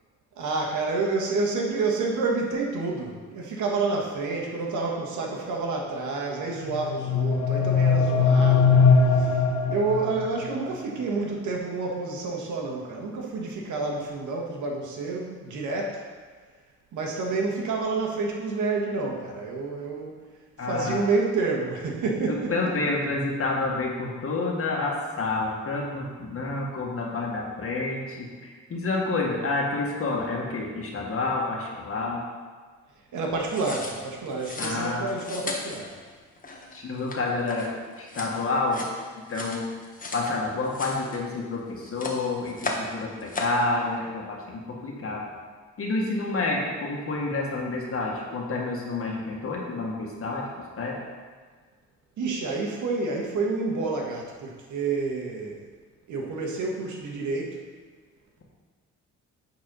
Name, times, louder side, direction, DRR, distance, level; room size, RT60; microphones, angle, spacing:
voice 1, 0.3-8.8 9.1-9.4 9.6-16.1 16.9-20.2 20.6-22.5 33.1-36.0 52.2-55.7 56.1-57.6, right 3 dB, 80° right, -1 dB, 1.7 m, -29 dB
sound 1, 6.7-10.6, left 5 dB, 65° left, 0.9 m, -21 dB
voice 2, 20.6-21.0 22.3-32.2 34.6-35.1 36.7-37.7 38.0-38.8 39.3-39.6 40.1-45.2 45.8-50.5 50.8-51.0, left 3 dB, 45° left, -1 dB, 1.8 m, -29 dB
sound 2, 33.4-40.3 40.6-41.6 41.8-42.9 43.2-43.6, left 2 dB, 25° left, 1.3 m, -36 dB
9.4 x 4.4 x 5.5 m, 1.5 s
cardioid pair, 90°, 30 cm